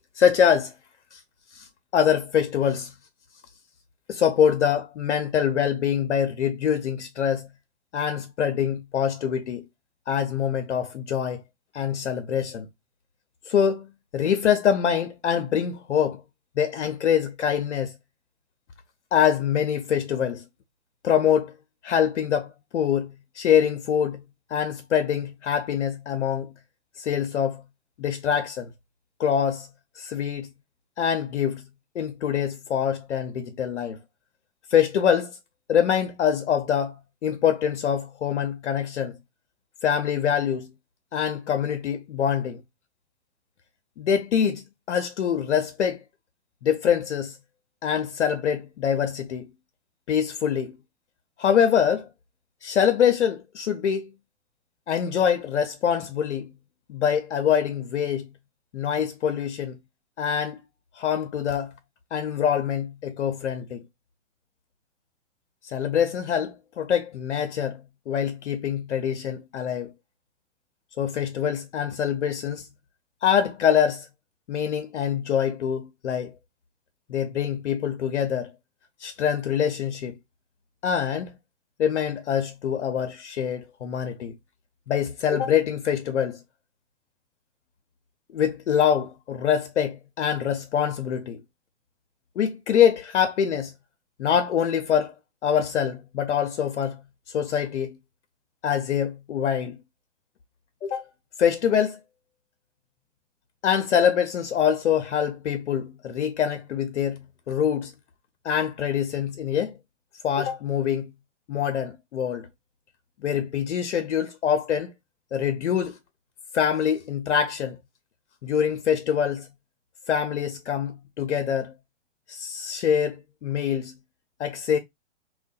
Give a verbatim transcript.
such as other festivals support the mental well-being by reducing stress and spreading positivity as moment of joy and celebration. So refresh the mind and bring hope. They encourage kindness as many festivals promote helping the poor, sharing food, and spreading happiness among sales of distractions, clothes, sweets, and gifts in today's fast and digital life. Festivals remind us of the importance of human connections, family values, and community bonding. They teach us to respect differences and celebrate diversity peacefully. However, celebration should be enjoyed responsibly by avoiding waste, noise pollution, and harm to the environment eco-friendly. Celebrations help protect nature while keeping tradition alive. So festivals and celebrations add colors, meaning and joy to life. They bring people together, strengthen relationship, and remind us to our shared humanity. By celebrating festivals with love, respect, and responsibility, we create happiness not only for ourselves but also for society as a whole. Festivals and celebrations also help people reconnect with their roots and traditions in a fast moving modern world where busy schedules often reduce family interaction. During festivals, families come together, share meals, exchange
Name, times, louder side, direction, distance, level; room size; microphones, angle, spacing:
voice 1, 0.2-0.7 1.1-1.2 1.5-1.7 1.9-2.9 4.1-7.5 7.9-9.7 10.1-11.4 11.7-12.7 13.5-13.9 14.1-16.2 16.6-17.9 19.1-20.4 21.0-21.5 21.8-24.2 24.5-26.5 27.0-27.6 28.0-28.7 29.2-29.7 30.0-30.5 31.0-31.6 32.0-34.0 34.7-35.4 35.7-37.0 37.2-39.2 39.8-40.7 41.1-42.6 44.0-46.0 46.6-47.4 47.8-49.5 50.1-50.7 51.4-52.1 52.6-54.1 54.9-56.5 56.9-58.3 58.7-59.8 60.2-60.6 61.0-61.7 62.1-63.8 65.6-67.8 68.1-69.9 71.0-72.7 73.2-74.1 74.5-76.3 77.1-78.5 79.0-80.2 80.8-81.3 81.8-84.4 84.9-86.4 88.3-91.4 92.4-93.7 94.2-95.1 95.4-97.0 97.3-98.0 98.6-99.8 100.8-101.1 101.4-102.0 103.6-107.2 107.5-107.9 108.4-109.8 110.2-111.1 111.5-112.5 113.2-114.9 115.3-116.0 116.5-117.8 118.4-119.5 120.1-121.7 122.3-123.9 124.4-124.8, left 8 dB, 80° left, 0.5 m, -24 dB
2.6 x 2.1 x 2.2 m
hypercardioid pair, 115°, 34 cm